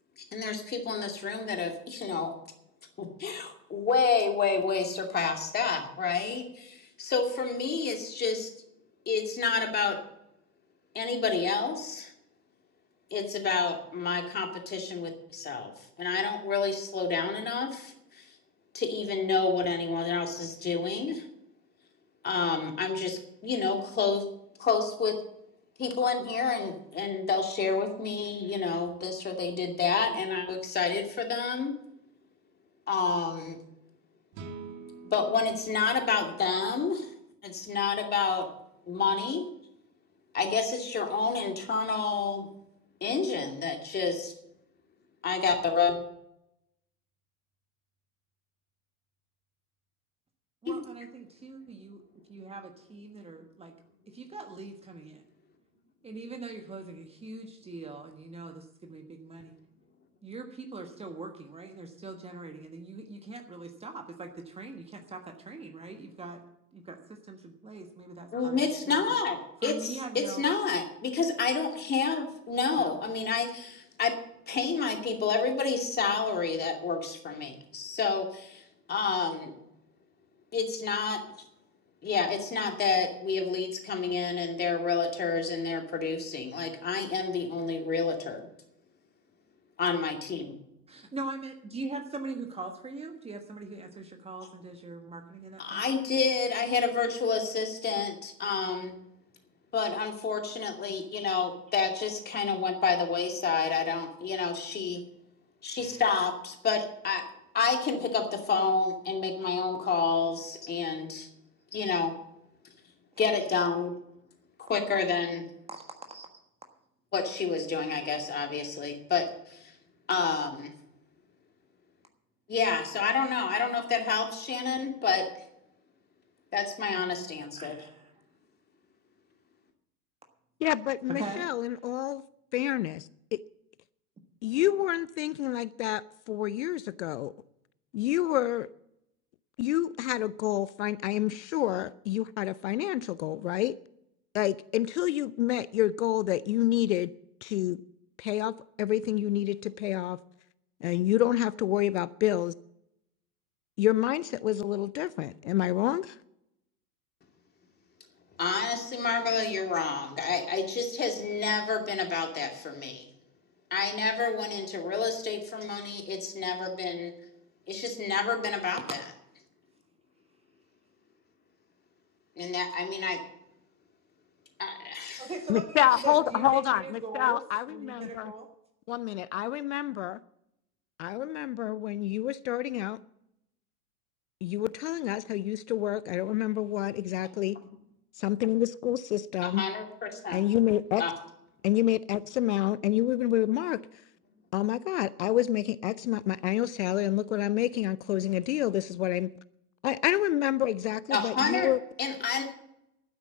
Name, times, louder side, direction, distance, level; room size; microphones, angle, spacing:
voice 1, 0.3-2.3 3.0-8.5 9.1-10.0 10.9-12.1 13.1-18.3 18.7-21.3 22.2-24.2 24.6-25.1 25.8-31.7 32.9-33.6 35.0-37.1 37.4-38.5 38.9-39.5 40.3-42.5 43.0-44.3 45.2-46.0 50.7-50.8 68.3-74.1 74.5-78.6 78.9-79.5 80.5-81.2 82.0-88.4 89.8-90.5 95.6-98.9 99.7-105.0 105.6-107.2 107.5-111.3 111.7-112.1 113.2-113.9 114.7-115.5 117.1-119.7 120.1-120.7 122.5-125.3 126.5-127.8 158.4-163.0 163.7-167.1 167.7-168.8 172.4-173.2 174.6-175.3 189.4-190.4 191.0-191.1 201.1-201.7 202.0-202.4, left 5 dB, 20° left, 2.6 m, -29 dB
sound 1, 34.3-37.6, right 4 dB, 55° right, 2.2 m, -47 dB
voice 2, 50.6-52.0 52.3-53.7 54.1-55.2 56.0-59.6 60.2-66.4 66.7-69.2 69.6-70.5 72.8-73.0 90.9-96.0 105.8-106.0 113.5-113.6 115.7-116.4 127.5-128.1 131.1-131.8 165.6-165.7 168.8-169.0 175.2-177.4 177.7-178.5, right 3 dB, 15° right, 1.4 m, -41 dB
voice 3, 130.6-132.2 132.5-133.4 134.4-137.3 137.9-138.7 139.6-143.7 144.3-147.1 147.4-147.8 148.2-150.2 150.8-152.5 153.8-156.2 175.5-178.3 178.9-180.2 181.0-183.0 184.4-187.6 188.2-189.6 190.3-191.0 191.6-193.8 194.5-199.3 199.8-201.8, left 15 dB, 50° left, 0.5 m, -28 dB
12.0 x 9.6 x 7.4 m
figure-of-eight pair, 95°, 45 cm